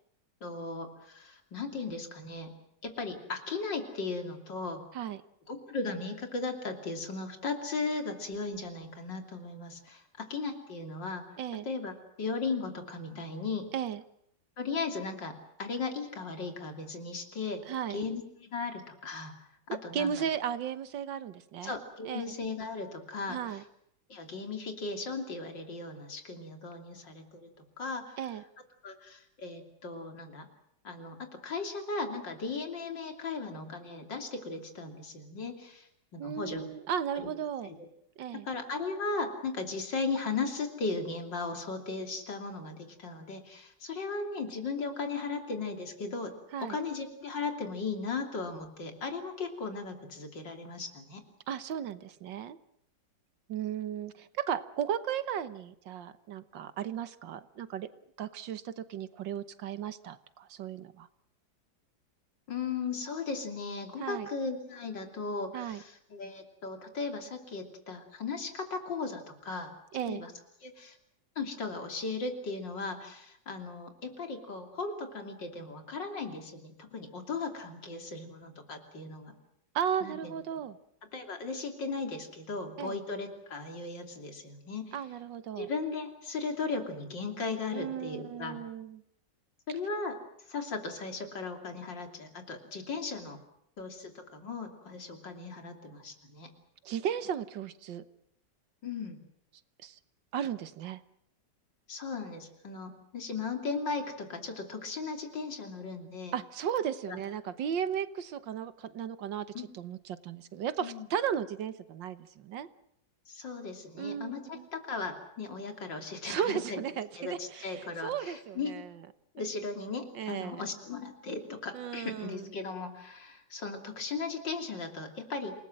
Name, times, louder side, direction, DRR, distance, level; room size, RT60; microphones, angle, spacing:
voice 1, 0.4-2.5 2.8-4.8 5.5-11.2 11.7-11.9 12.2-13.7 14.6-17.6 17.9-19.3 19.7-20.2 21.6-23.6 24.1-27.5 27.8-28.2 28.8-30.5 30.8-35.9 36.1-36.6 37.1-37.3 37.6-37.7 38.3-46.3 46.6-51.2 62.5-69.7 70.1-70.3 70.6-71.0 71.4-79.3 80.0-80.4 81.1-85.0 85.6-88.6 89.7-90.2 90.5-93.4 93.8-96.5 98.8-99.2 101.9-106.3 107.1-107.2 109.6-109.7 110.8-111.1 113.3-114.4 114.7-116.8 117.2-118.7 119.3-125.5, left 4 dB, 80° left, 4 dB, 3.6 m, -37 dB
voice 2, 11.4-11.7 13.7-14.0 17.7-18.0 19.7-21.7 22.1-22.2 23.3-23.6 28.2-28.4 36.2-37.7 38.2-38.5 46.5-46.8 51.5-52.6 53.5-57.9 58.2-61.1 64.0-64.3 65.5-65.8 69.9-70.2 79.8-80.8 82.8-83.0 84.9-85.7 87.7-89.0 96.8-98.0 99.8-100.0 100.3-101.0 106.3-112.7 114.0-114.7 116.2-118.9 120.1-120.6 121.7-122.5, right 9 dB, 90° right, 13 dB, 1.8 m, -35 dB
28.0 x 19.0 x 7.7 m, 0.75 s
omnidirectional pair, 1.9 m